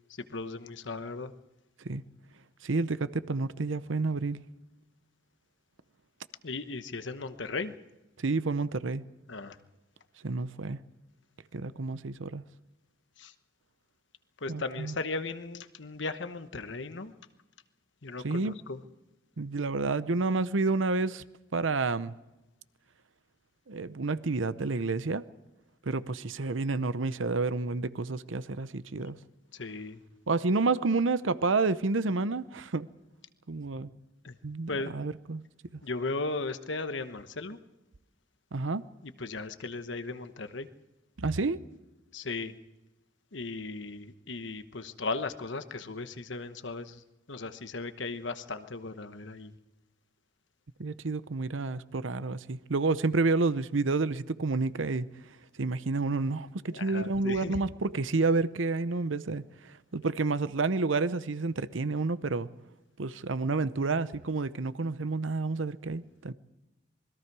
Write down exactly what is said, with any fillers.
Sí, produce muy suave, ¿verdad? Sí. Sí, el Tecate Pal Norte ya fue en abril. ¿Y, y si es en Monterrey? Sí, fue en Monterrey. Ah. Se nos fue. Que queda como a seis horas. Pues okay. También estaría bien un viaje a Monterrey, ¿no? Yo no sí, conozco. La verdad, yo nada más fui de una vez para eh, una actividad de la iglesia. Pero pues sí se ve bien enorme y se ha de haber un buen de cosas que hacer así chidas. Sí. O así nomás como una escapada de fin de semana. Como pues, a ver cosas chidas. Yo veo este Adrián Marcelo. Ajá. Y pues ya ves que él es de ahí de Monterrey. ¿Ah, sí? Sí. Y, y pues todas las cosas que sube sí se ven suaves. O sea, sí se ve que hay bastante para ver ahí. Sería chido como ir a explorar o así. Luego siempre veo los videos de Luisito Comunica y se imagina uno, no, pues qué chido ir a un sí. lugar nomás porque sí, a ver qué hay, ¿no? En vez de... Pues porque Mazatlán y lugares así se entretiene uno, pero pues a una aventura así como de que no conocemos nada, vamos a ver qué hay.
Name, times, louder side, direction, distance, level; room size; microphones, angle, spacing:
voice 1, 0.3-1.3 6.4-7.7 9.3-9.6 13.2-13.3 14.4-17.1 18.0-18.8 29.5-30.0 34.2-34.4 34.7-34.9 35.8-37.6 39.0-40.7 42.1-42.5 43.3-47.0 47.3-49.5 56.7-57.6, left 3 dB, 75° left, 1.1 m, -36 dB
voice 2, 2.6-4.5 8.2-9.0 10.2-10.8 11.5-12.4 14.5-14.9 18.2-18.5 19.4-21.2 21.5-22.1 23.7-25.2 25.9-29.2 30.3-32.9 33.5-33.9 34.4-35.4 38.5-38.8 41.2-41.6 50.8-55.1 55.6-59.4 59.9-62.5 63.0-66.3, right 3 dB, 85° right, 0.8 m, -29 dB
27.0 x 21.0 x 4.8 m
head